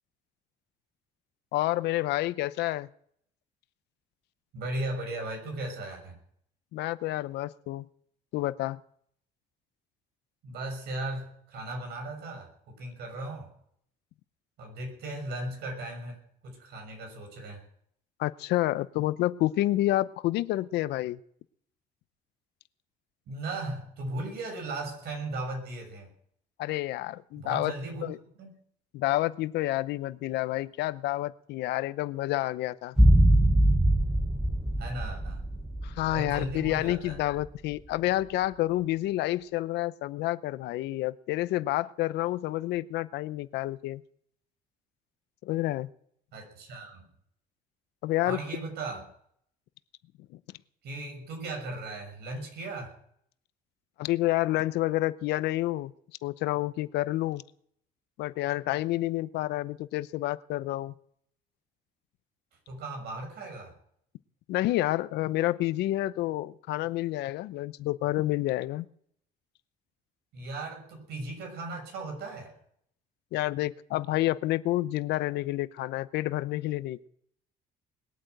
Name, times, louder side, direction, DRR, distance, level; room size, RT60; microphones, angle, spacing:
voice 1, 1.5-2.9 6.7-7.9 8.3-8.8 18.2-21.2 26.6-27.7 28.0-28.2 28.9-33.0 35.8-44.0 45.4-45.9 48.0-48.4 54.0-55.9 56.2-57.4 58.2-60.9 64.5-68.9 73.3-77.1, left 16 dB, 85° left, 15 dB, 0.7 m, -29 dB
voice 2, 4.5-6.2 10.4-13.5 14.6-17.6 23.3-26.1 27.4-28.1 28.4-28.5 34.8-35.4 36.1-37.2 46.3-47.1 48.2-49.1 50.8-53.0 62.7-63.7 70.3-72.5, right 2 dB, 75° right, 3 dB, 6.4 m, -37 dB
sound 1, 33.0-37.2 37.5-37.6, right 1 dB, 5° right, 1.0 m, -23 dB
21.0 x 8.7 x 8.0 m, 0.68 s
cardioid pair, 110°, 17 cm